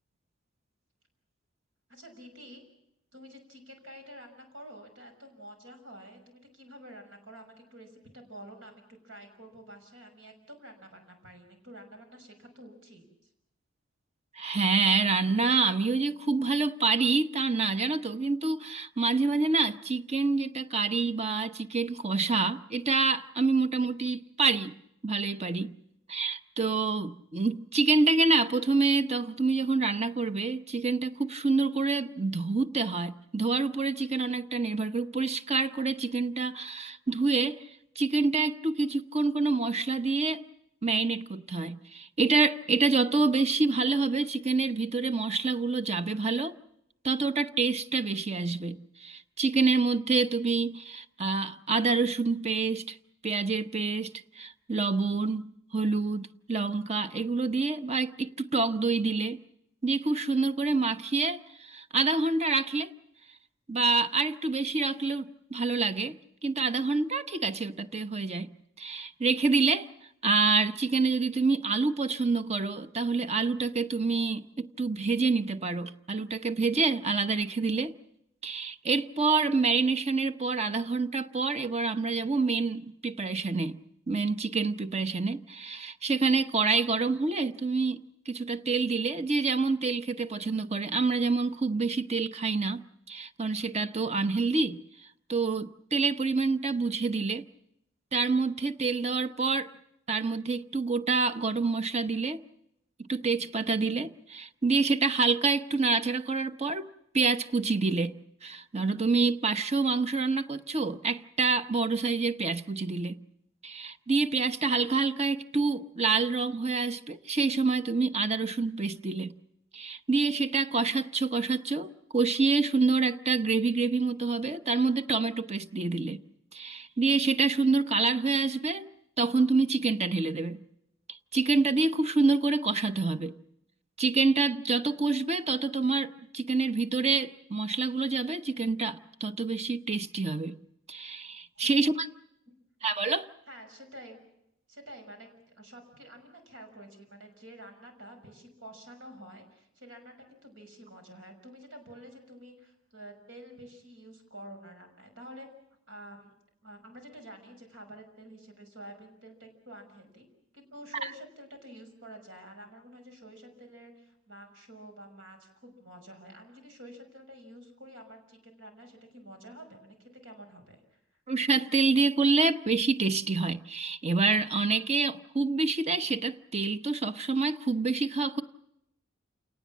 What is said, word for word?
আচ্ছা দিদি, তুমি যে চিকেন কারিটা রান্না করো এটা এত মজা হয়, তুমি এটা কিভাবে রান্না করো? আমাকে একটু রেসিপিটা বলো না, আমি একটু ট্রাই করব বাসায়। আমি একদম রান্না বান্না পারি না, একটু রান্না বান্না শেখা তো উচিত। হ্যাঁ, রান্না আমিও যে খুব ভালো পারি তা না, জানো তো। কিন্তু মাঝে মাঝে না, চিকেন যেটা কারি বা চিকেন কষা, এটা আমি মোটামুটি পারি, ভালোই পারি। তো চিকেনটাকে না প্রথমে, তখন তুমি যখন রান্না করবে, চিকেনটা খুব সুন্দর করে ধুতে হয়। ধোয়ার উপরে চিকেন অনেকটা নির্ভর করে। পরিষ্কার করে চিকেনটা ধুয়ে চিকেনটা একটু কিছুক্ষণ কোনো মশলা দিয়ে ম্যারিনেট করতে হয়। এটা এটা যত বেশি ভালো হবে, চিকেনের ভিতরে মশলাগুলো যাবে ভালো, তত ওটার টেস্টটা বেশি আসবে। চিকেনের মধ্যে তুমি আহ, আদা রসুন পেস্ট, পেঁয়াজের পেস্ট, লবণ, হলুদ, লঙ্কা এগুলো দিয়ে, বা এক- একটু টক দই দিলে, দিয়ে খুব সুন্দর করে মাখিয়ে আধা ঘন্টা রাখলে, বা আর একটু বেশি রাখলেও ভালো লাগে, কিন্তু আধা ঘন্টা ঠিক আছে, ওটাতে হয়ে যায়। রেখে দিলে, আর চিকেনে যদি তুমি আলু পছন্দ করো, তাহলে আলুটাকে তুমি একটু ভেজে নিতে পারো। আলুটাকে ভেজে আলাদা রেখে দিলে, এরপর ম্যারিনেশনের পর আধা ঘন্টা পর এবার আমরা যাব মেন প্রিপারেশনে, মেন চিকেন প্রিপারেশনে। সেখানে কড়াই গরম হলে তুমি কিছুটা তেল দিলে, যে যেমন তেল খেতে পছন্দ করে। আমরা যেমন খুব বেশি তেল খাই না, কারণ সেটা তো আনহেলদি। তো তেলের পরিমাণটা বুঝে দিলে, তার মধ্যে তেল দেওয়ার পর তার মধ্যে একটু গোটা গরম মশলা দিলে, একটু তেজপাতা দিলে, দিয়ে সেটা হালকা একটু নাড়াচাড়া করার পর পেঁয়াজ কুচি দিলে। ধরো তুমি পাঁচশো মাংস রান্না করছো, একটা বড় সাইজের পেঁয়াজ কুচি দিলে, দিয়ে পেঁয়াজটা হালকা হালকা একটু লাল রং হয়ে আসবে, সেই সময় তুমি আদা রসুন পেস্ট দিলে, দিয়ে সেটা কষাচ্ছ কষাচ্ছ কষিয়ে সুন্দর একটা গ্রেভি গ্রেভি মতো হবে, তার মধ্যে টমেটো পেস্ট দিয়ে দিলে, দিয়ে সেটা সুন্দর কালার হয়ে আসবে, তখন তুমি চিকেনটা ঢেলে দেবে। চিকেনটা দিয়ে খুব সুন্দর করে কষাতে হবে। চিকেনটা যত কষবে, তত তোমার চিকেনের ভিতরে মশলাগুলো যাবে, চিকেনটা তত বেশি টেস্টি হবে সেই সময়। হ্যাঁ, বলো। হ্যাঁ, সেটাই সেটাই মানে সব কি- আমি না খেয়াল করেছি, মানে যে রান্নাটা বেশি কষানো হয় সে রান্নাটা কিন্তু বেশি মজা হয়। আর তুমি যেটা বললে যে তুমি আহ, তেল বেশি ইউজ করো না রান্নায়, তাহলে আম, আহ, আমরা যেটা জানি যে খাবারের তেল হিসেবে সয়াবিন তেলটা একটু আনহেলদি, কিন্তু সরিষার তেলটা তো ইউজ করা যায়। আর আমার মনে হয় যে সরিষার তেলের মাংস বা মাছ খুব মজা হয়। আমি যদি সরিষার তেলটা ইউজ করি আমার চিকেন রান্না, সেটা কি মজা হবে? মানে খেতে কেমন হবে? সরষের তেল দিয়ে করলে বেশি টেস্টি হয়। এবার অনেকে খুব বেশি দেয়, সেটা তেল তো সব সময় খুব বেশি খাওয়া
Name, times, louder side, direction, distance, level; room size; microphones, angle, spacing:
voice 1, 1.9-2.6 3.1-13.3 141.6-141.7 143.5-144.2 144.7-155.5 155.9-156.3 156.6-160.3 160.5-171.0, right 1 dB, 80° right, 6.0 m, -49 dB
voice 2, 14.4-24.7 25.0-25.7 26.1-37.6 38.0-40.4 40.8-46.6 47.0-53.0 53.2-59.4 59.8-62.9 63.7-66.2 66.4-68.5 68.8-69.9 70.2-77.9 78.4-83.8 84.1-88.0 88.3-94.8 95.3-97.4 98.1-99.7 100.1-102.4 103.1-106.8 107.1-108.1 108.4-113.2 113.6-119.3 119.7-126.2 126.5-128.9 129.2-130.6 131.3-133.3 134.0-140.5 140.9-142.1 142.8-143.3 161.0-161.1 171.3-178.4, right 4 dB, 35° right, 0.9 m, -27 dB
29.0 x 18.5 x 7.3 m
head